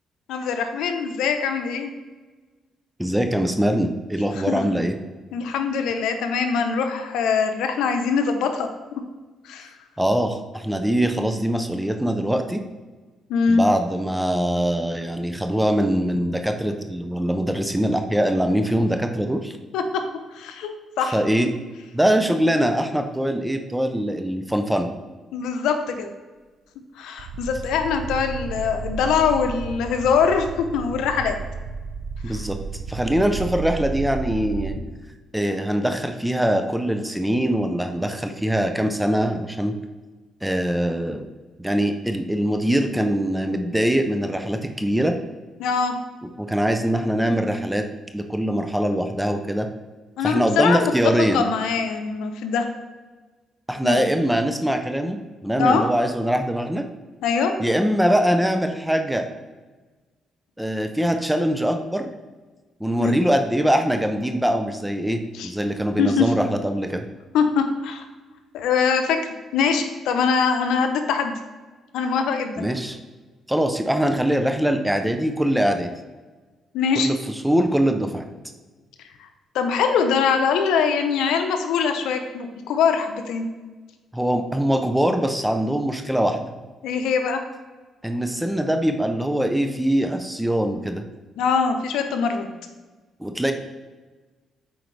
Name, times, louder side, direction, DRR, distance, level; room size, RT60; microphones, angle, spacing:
voice 1, 0.3-1.9 4.3-4.6 5.3-8.7 9.4-9.7 13.3-13.6 19.7-19.8 20.3-20.7 21.0-21.2 21.4-21.5 25.3-26.1 27.0-31.4 32.3-32.4 45.6-45.9 50.2-50.9 51.3-52.7 53.8-54.0 55.6-55.8 57.2-57.5 63.0-63.1 65.3-65.5 66.0-66.3 67.3-68.0 68.5-69.2 69.5-71.3 71.9-72.7 76.7-77.1 79.5-83.5 86.8-87.4 91.4-92.5, left 6 dB, 85° left, 6 dB, 0.8 m, -22 dB
voice 2, 3.0-5.0 10.0-12.6 13.5-19.5 21.1-21.5 21.9-24.9 32.2-32.6 32.9-34.7 35.3-39.8 40.4-41.2 41.6-45.2 46.4-47.8 48.1-49.7 50.2-51.4 53.7-56.9 57.6-59.3 60.6-62.1 62.8-67.0 72.6-73.0 73.5-75.9 76.9-78.3 84.1-86.4 88.0-91.0 93.2-93.5, equal, 5° right, 6 dB, 0.6 m, -22 dB
sound 1, 27.2-34.8, right 5 dB, 75° right, 0.6 m, -33 dB
8.0 x 4.6 x 3.3 m, 1.3 s
cardioid pair, 90°, 0 cm